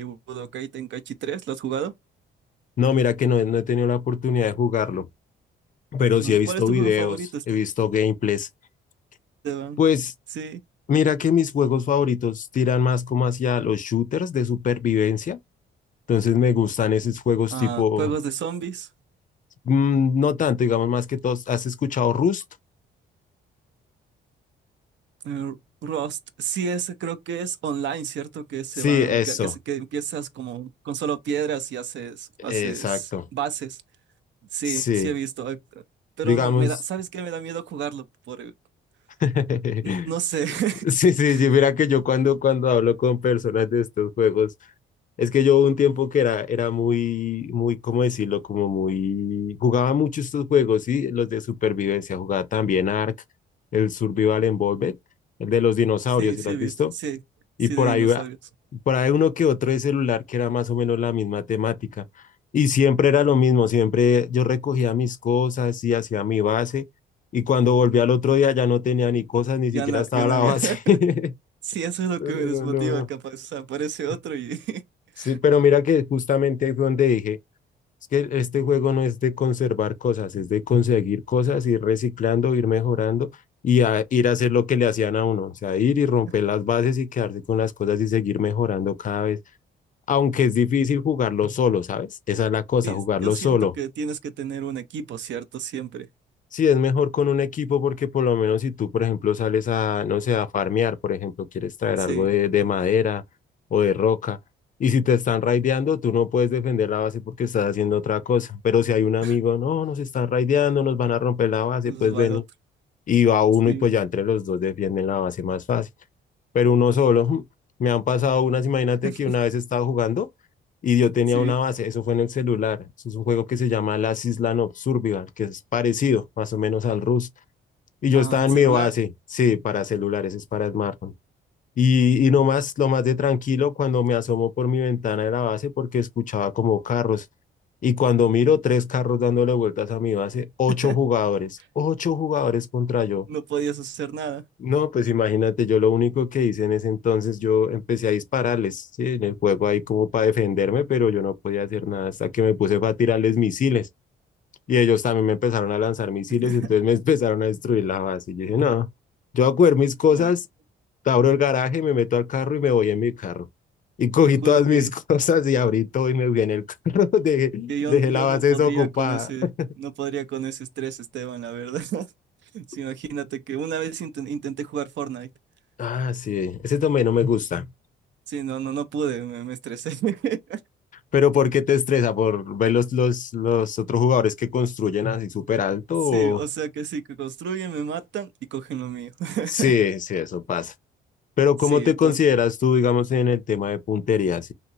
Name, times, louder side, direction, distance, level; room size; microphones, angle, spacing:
voice 1, 0.0-1.9 6.2-7.4 9.4-9.8 10.3-10.6 17.5-18.9 25.2-33.8 34.5-35.8 36.2-38.5 39.8-40.9 41.3-41.5 56.2-57.2 57.7-58.4 69.7-70.8 71.6-74.8 75.2-75.4 92.8-96.1 102.0-102.3 109.2-109.4 111.8-112.4 113.7-113.9 119.0-119.3 121.3-121.5 128.1-128.9 140.8-141.0 143.1-144.5 156.4-156.6 160.1-160.3 164.3-164.9 167.7-169.5 169.8-172.1 172.5-175.3 178.3-180.6 186.1-189.7 191.7-192.2, right 8 dB, 70° right, 0.5 m, -30 dB
voice 2, 2.8-5.1 5.9-7.2 7.5-8.5 9.8-10.1 10.9-15.4 16.1-18.1 19.7-22.4 28.8-29.5 32.5-33.3 34.7-35.1 36.2-36.7 39.2-40.1 40.8-44.5 45.2-53.1 53.7-54.9 55.4-56.9 57.6-58.2 58.9-62.0 62.5-66.8 67.3-71.3 72.2-73.0 75.3-77.4 78.1-83.3 83.6-89.4 90.1-93.7 96.5-103.2 103.7-104.4 104.8-112.4 113.1-115.9 116.5-117.4 117.8-120.3 120.8-127.3 128.0-131.1 131.8-137.3 137.8-143.3 144.6-153.9 154.7-158.9 159.3-160.4 161.1-163.5 164.0-169.5 175.8-177.7 181.1-186.4 189.5-190.7 191.4-194.5, left 7 dB, 40° left, 0.4 m, -22 dB
2.9 x 2.8 x 2.6 m
cardioid pair, 90°, 20 cm